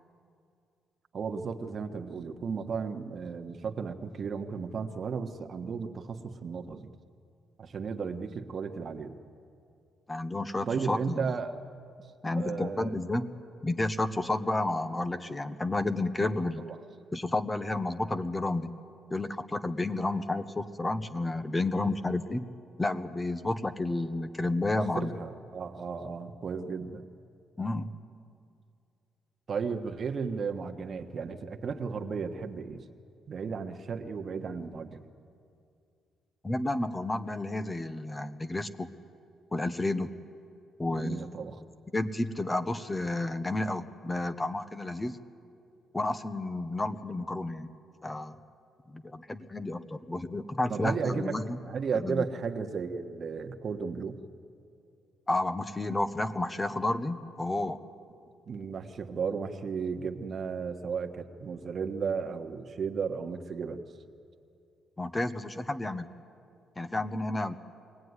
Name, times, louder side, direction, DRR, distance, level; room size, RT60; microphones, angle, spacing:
voice 1, 1.1-6.9 7.6-9.2 10.7-11.6 12.3-13.0 16.6-16.8 24.9-27.1 29.5-32.8 33.3-35.1 40.9-41.6 50.7-51.4 51.6-54.2 58.5-63.8, right 5 dB, 50° right, 5 dB, 1.4 m, -34 dB
voice 2, 10.1-11.3 12.2-13.3 13.6-16.7 17.1-18.7 19.1-22.5 22.8-25.1 27.6-27.9 36.4-38.9 39.5-40.1 40.8-41.2 41.9-45.2 45.9-47.7 48.0-48.4 48.9-51.6 51.9-52.3 55.3-57.8 65.0-66.1 66.8-67.5, left 2 dB, 20° left, 10 dB, 1.0 m, -31 dB
23.0 x 17.5 x 9.7 m, 2.5 s
cardioid pair, 90°, 0 cm